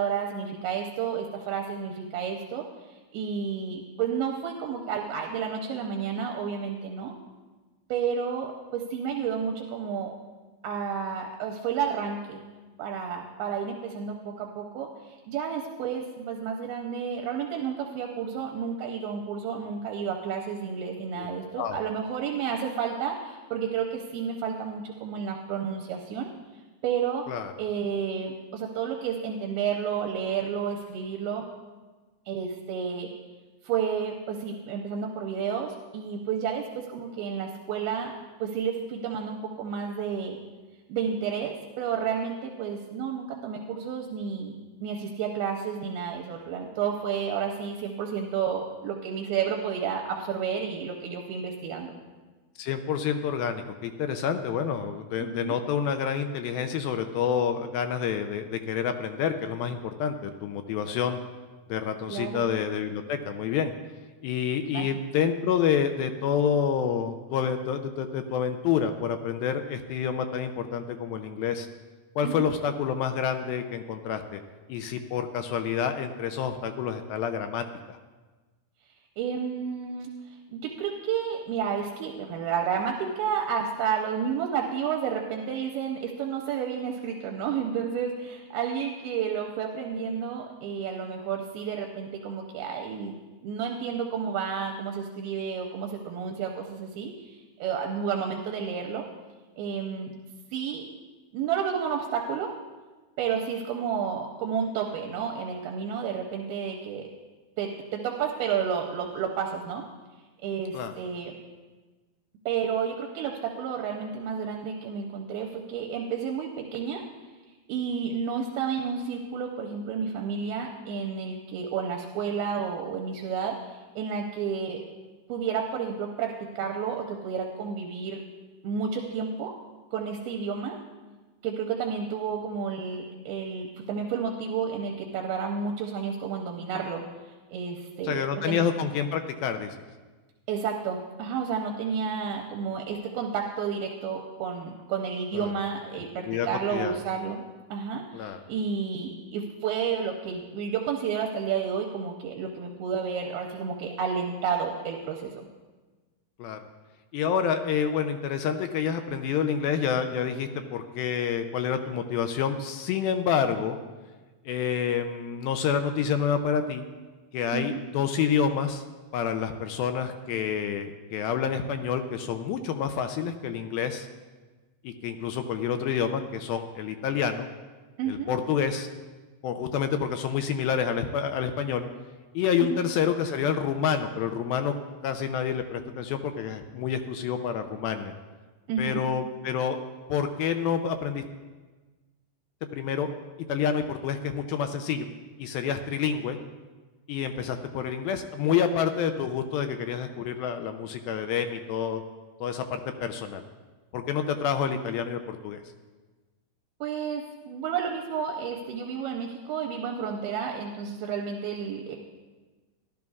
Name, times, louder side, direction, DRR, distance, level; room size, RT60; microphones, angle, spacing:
voice 1, 0.0-7.1 7.9-10.2 10.6-12.4 12.8-26.3 26.8-27.3 27.6-31.5 32.3-33.1 33.6-38.1 38.4-40.4 40.9-52.0 55.2-55.6 62.1-62.5 64.7-64.9 72.2-72.5 79.2-99.1 99.6-100.1 100.5-100.9 101.3-102.5 103.2-107.1 107.6-109.8 110.4-111.4 112.5-117.0 117.7-124.8 125.3-128.2 128.6-129.5 129.9-130.8 131.4-138.6 140.5-147.4 147.7-155.5 167.5-167.8 178.0-178.3 182.6-182.8 188.7-189.0 206.8-212.0, right 7 dB, 80° right, 2 dB, 2.6 m, -31 dB
voice 2, 52.6-61.2 61.7-63.7 64.2-71.7 72.2-74.4 74.7-78.0 110.7-110.9 138.0-139.8 145.3-145.5 146.3-147.0 148.1-148.4 156.4-156.6 157.1-163.8 164.5-166.8 167.3-168.8 169.1-174.1 174.8-177.5 178.1-178.9 179.4-181.9 182.3-184.8 185.0-188.1 188.8-189.8 190.1-191.2 192.7-193.1 193.5-195.1 195.4-196.4 197.1-202.0 202.4-203.4 203.9-205.6, left 7 dB, 80° left, 7 dB, 2.3 m, -28 dB
15.5 x 12.0 x 2.4 m, 1.3 s
omnidirectional pair, 4.4 m